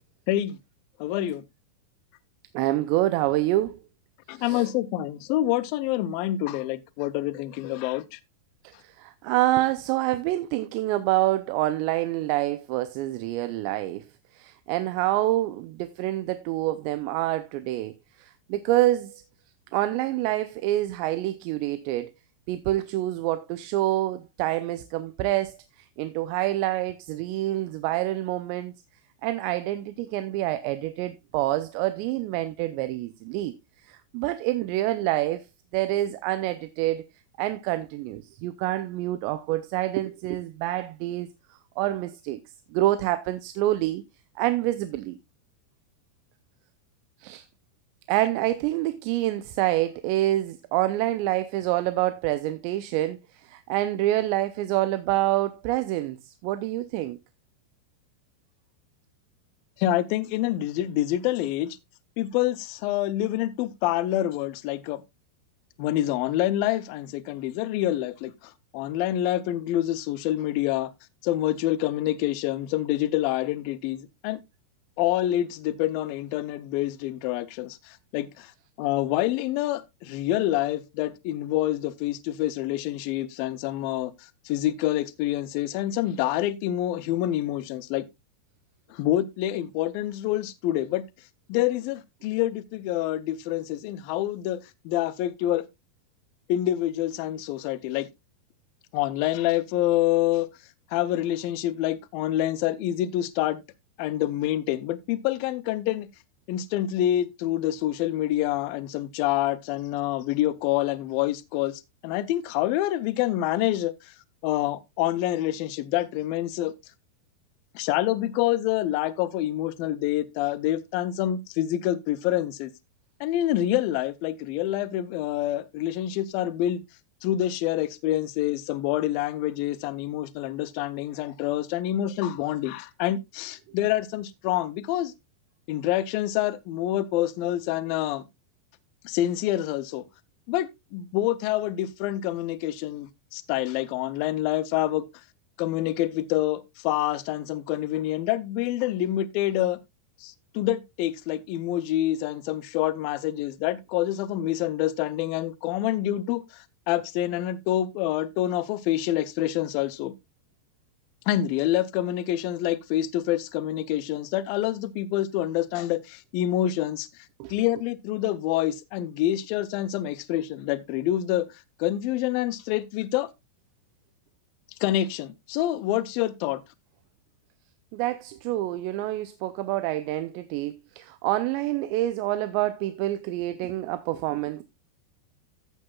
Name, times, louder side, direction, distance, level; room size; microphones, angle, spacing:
voice 1, 0.3-0.6 1.0-1.4 4.3-8.2 59.8-61.8 62.2-65.0 65.8-70.9 71.2-74.4 75.0-78.5 78.8-84.1 84.5-88.1 88.9-91.0 91.5-94.6 94.9-95.7 96.5-98.1 98.9-100.5 100.9-103.6 104.0-106.1 106.5-113.9 114.4-116.7 117.8-122.7 123.2-126.8 127.2-135.1 135.7-138.2 139.0-140.0 140.5-145.1 145.6-149.8 150.2-160.1 161.3-167.1 167.5-171.5 171.8-173.3 174.8-176.6, left 13 dB, 85° left, 2.1 m, -27 dB
voice 2, 2.5-3.8 4.4-4.7 8.8-14.1 14.3-19.2 19.7-22.1 22.5-25.5 26.0-28.7 29.2-33.5 33.8-35.4 35.7-37.0 37.4-41.3 41.8-42.4 42.7-44.0 44.4-45.2 47.2-47.4 48.1-57.2 167.4-167.5 177.9-184.6, right 15 dB, 85° right, 2.8 m, -27 dB
16.5 x 6.6 x 2.3 m
omnidirectional pair, 5.0 m